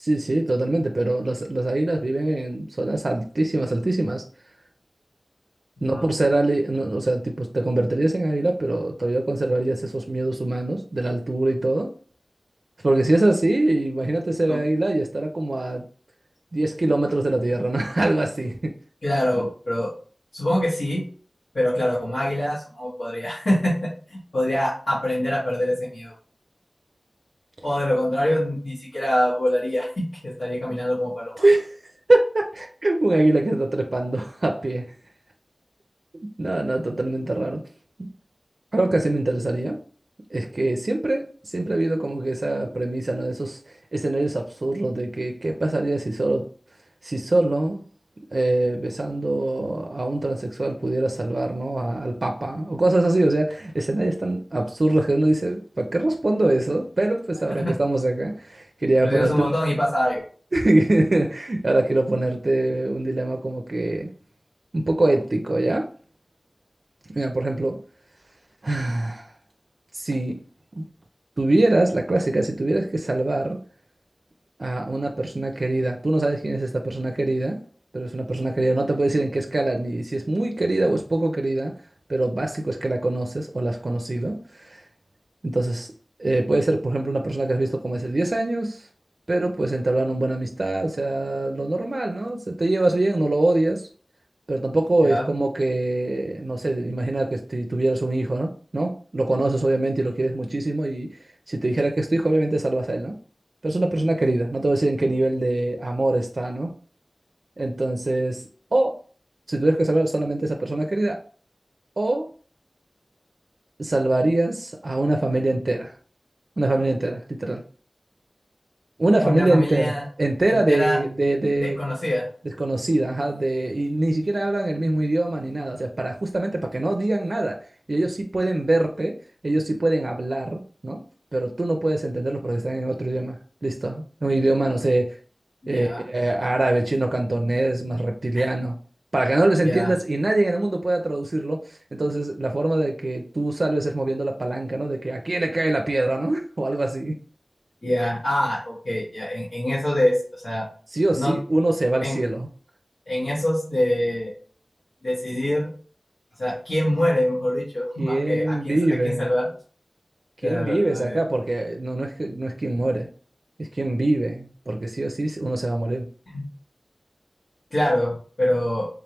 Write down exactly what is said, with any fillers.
Sí, sí, totalmente, pero las, las águilas viven en zonas altísimas, altísimas. No por ser, ali- no, o sea, tipo, te convertirías en águila, pero todavía conservarías esos miedos humanos de la altura y todo. Porque si es así, imagínate ser No, águila y estar como a diez kilómetros de la Tierra, ¿no? Algo así. claro, pero supongo que sí, pero claro, como águila, supongo que podría, podría aprender a perder ese miedo. O de lo contrario, ni siquiera volaría y que estaría caminando como paloma. Un águila que está trepando a pie. No, no, totalmente raro. Algo que sí me interesaría es que siempre, siempre ha habido como que esa premisa, ¿no? De esos escenarios absurdos de que qué pasaría si solo, si solo eh, besando a un transexual pudiera salvar, ¿no? a- al Papa o cosas así, o sea, escenarios tan absurdos que uno dice, ¿para qué respondo eso? Pero pues ahora que estamos acá, quería Presionas un ponerte, botón y pasa algo. ahora quiero ponerte un dilema como que un poco ético, ¿ya? Mira, por ejemplo, si tuvieras, la clásica, si tuvieras que salvar a una persona querida, tú no sabes quién es esta persona querida, pero es una persona querida, no te puedes decir en qué escala, ni si es muy querida o es poco querida, pero básico es que la conoces o la has conocido. Entonces, eh, puede ser, por ejemplo, una persona que has visto como hace diez años, pero pues entablar una buena amistad, o sea, lo normal, ¿no? Se te llevas bien, no lo odias, pero tampoco es ¿Ya? como que, no sé, imagina que si tuvieras un hijo, ¿no? ¿No? Lo conoces obviamente y lo quieres muchísimo y si te dijera que es tu hijo, obviamente salvas a él, ¿no? Pero es una persona querida, no te voy a decir en qué nivel de amor está, ¿no? Entonces, o si tuvieras que salvar solamente a esa persona querida, o salvarías a una familia entera. Una familia entera, literal. Una Una familia entera. familia Entera de, entera de, de desconocida. desconocida, ajá, de, y ni siquiera hablan el mismo idioma ni nada. O sea, para, justamente para que no digan nada. Y ellos sí pueden verte, ellos sí pueden hablar, ¿no? Pero tú no puedes entenderlos porque están en otro idioma. Listo. Un idioma, no sé, eh, Ya, eh, árabe, chino, cantonés, más reptiliano. Para que no les entiendas ya. y nadie en el mundo pueda traducirlo, entonces la forma de que tú salves es moviendo la palanca, ¿no? De que a quién le cae la piedra, ¿no? O algo así. Ya, ah, ok, ya, en, en eso de, o sea, Sí o sí, no, uno se va al en, cielo. en esos de decidir, o sea, quién muere, mejor dicho, más que a ¿Quién quién, a quién vive? salvar. ¿Quién Claro, vives a acá? ver, Porque no, no es que, no es quien muere, es quien vive, porque sí o sí uno se va a morir. claro, pero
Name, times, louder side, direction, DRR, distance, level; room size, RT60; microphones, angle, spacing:
voice 1, 0.0-4.2 5.8-11.9 12.8-15.8 16.5-18.7 31.4-31.8 32.1-34.9 36.4-37.6 38.0-38.1 38.7-39.8 40.3-46.5 47.0-47.8 48.3-59.5 60.5-64.1 64.7-65.9 67.1-67.8 68.6-69.3 69.9-70.4 70.7-70.9 71.4-73.6 74.6-77.6 77.9-81.8 82.1-84.8 85.4-85.9 86.2-88.9 89.3-93.9 94.5-101.1 101.5-103.1 103.6-106.7 107.6-108.4 108.7-109.0 109.5-111.2 112.0-112.3 113.8-115.9 116.6-117.6 119.0-119.9 120.2-121.8 122.4-127.6 127.9-129.1 129.4-131.0 131.3-133.4 133.6-135.2 135.7-138.8 139.1-147.2 150.9-152.5 158.0-159.3 160.4-163.1 163.6-166.1, right 2 dB, 65° right, 3 dB, 0.4 m, -23 dB
voice 2, 19.0-19.9 20.3-21.0 21.5-23.7 24.1-26.1 27.6-31.4 57.6-57.7 59.0-60.2 95.0-95.3 119.2-120.0 120.5-121.0 121.6-122.3 135.6-136.0 138.3-138.4 139.6-139.9 147.8-150.7 151.1-151.4 152.0-152.2 153.1-154.3 155.0-155.7 156.4-158.8 159.0-159.5 160.4-161.2 166.3-166.4 167.7-168.9, left 1 dB, 90° left, -10 dB, 1.7 m, -24 dB
3.4 x 3.0 x 3.3 m, 0.42 s
wide cardioid pair, 55°, 0 cm